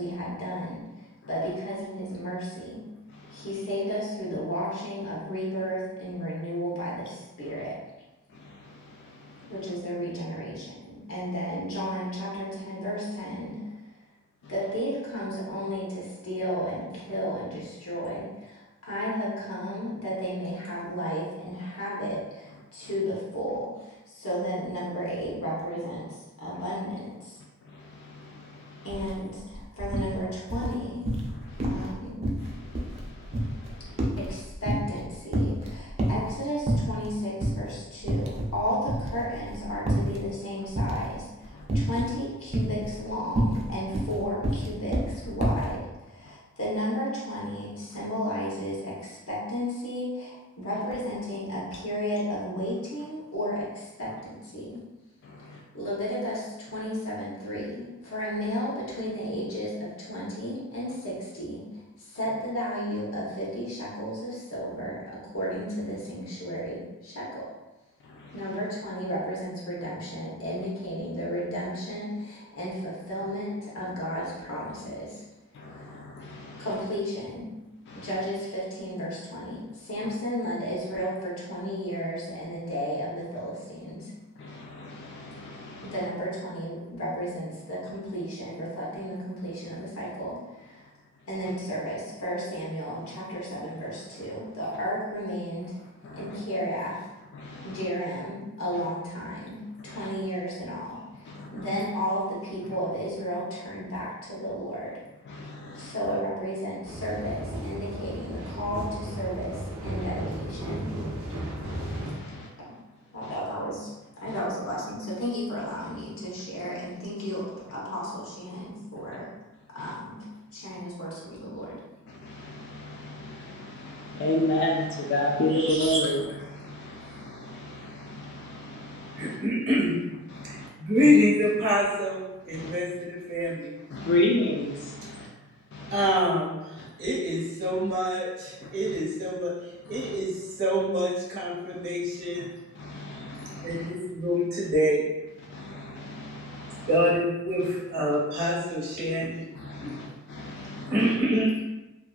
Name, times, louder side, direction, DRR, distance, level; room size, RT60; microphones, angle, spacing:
voice 1, 0.0-2.8 3.3-7.8 9.5-13.8 14.5-27.4 28.8-31.1 31.7-32.3 34.2-54.8 55.7-67.5 68.3-75.2 76.6-77.5 77.9-84.1 85.8-90.9 91.3-95.8 96.1-97.0 97.6-105.0 105.7-110.9 112.2-112.3 113.1-113.9 114.2-119.3 119.7-120.2 120.5-121.8, equal, 85° left, -6 dB, 0.8 m, -33 dB
sound 1, 28.9-29.1 29.4-30.1 30.5-31.3 31.6-31.9 32.2-35.0 35.3-36.3 36.7-37.1 37.4-37.6 38.0-38.6 38.9-40.2 40.8-41.2 41.7-42.2 42.5-45.7, right 1 dB, 30° right, 0.3 m, -28 dB
voice 2, 75.6-76.7 77.9-78.1 84.4-85.9 96.0-96.3 97.3-97.9 99.9-100.1 101.4-101.7 105.3-105.9 111.3-112.5 113.2-113.3 114.3-114.4 119.8-119.9 122.2-129.4 130.3-130.7 132.6-132.7 133.9-135.3 135.7-136.1 138.9-139.0 139.9-140.1 142.8-143.9 145.5-146.9 149.6-151.1, left 1 dB, 55° left, -1 dB, 0.3 m, -32 dB
sound 2, 106.9-112.1, right 1 dB, 90° right, 0.5 m, -35 dB
voice 3, 125.5-126.0 129.2-130.0 130.4-132.2 132.4-133.7 135.9-139.5 139.9-142.5 143.6-145.1 146.9-149.4 149.8-150.0 150.9-151.6, equal, 50° right, -5 dB, 0.7 m, -26 dB
2.5 x 2.4 x 2.2 m, 1.0 s
head